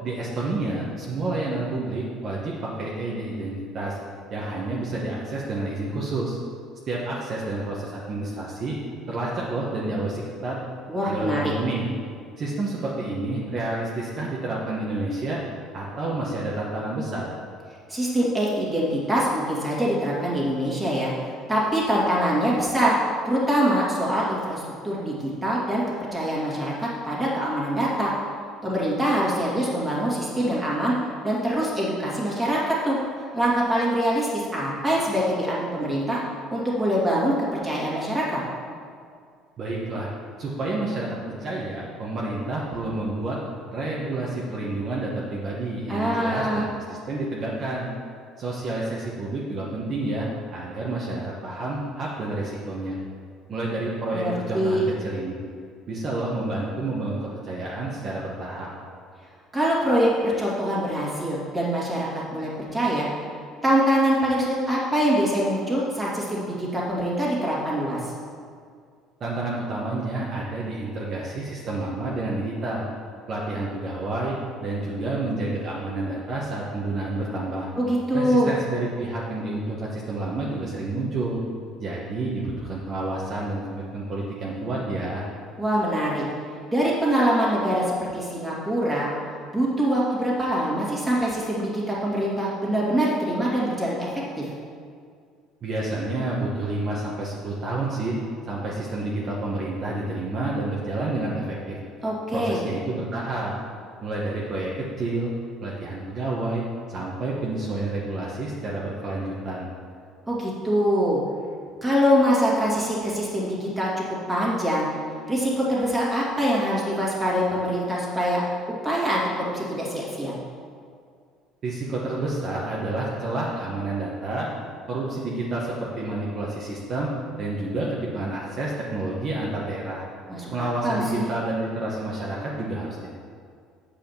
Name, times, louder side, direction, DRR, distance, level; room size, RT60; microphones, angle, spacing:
voice 1, 0.0-4.0 4.3-6.4 6.9-8.8 9.1-10.5 11.1-11.9 12.4-15.4 15.7-17.3 39.6-40.1 40.4-43.4 43.7-47.9 48.4-50.3 50.5-53.0 53.5-55.3 55.9-58.7 69.2-72.9 73.3-74.3 74.6-77.7 78.1-81.4 81.8-85.2 95.6-98.1 98.5-101.8 102.3-103.5 104.0-104.7 105.0-105.3 105.6-106.6 106.9-109.7 121.6-124.5 124.9-127.1 127.4-130.1 130.5-133.2, right 2 dB, 35° right, -4 dB, 1.2 m, -29 dB
voice 2, 10.9-11.5 17.9-21.1 21.5-22.9 23.2-25.8 26.1-28.1 28.6-31.0 31.2-36.2 36.5-38.4 45.9-46.7 54.1-54.8 59.5-63.1 63.6-68.0 77.8-78.5 85.6-86.2 86.7-89.1 89.5-94.5 102.0-102.6 110.3-111.2 111.8-114.9 115.3-118.4 118.8-120.3 130.3-131.3, equal, 10° right, -6 dB, 2.3 m, -24 dB
8.3 x 5.0 x 7.2 m, 2.2 s
cardioid pair, 145°, 0 cm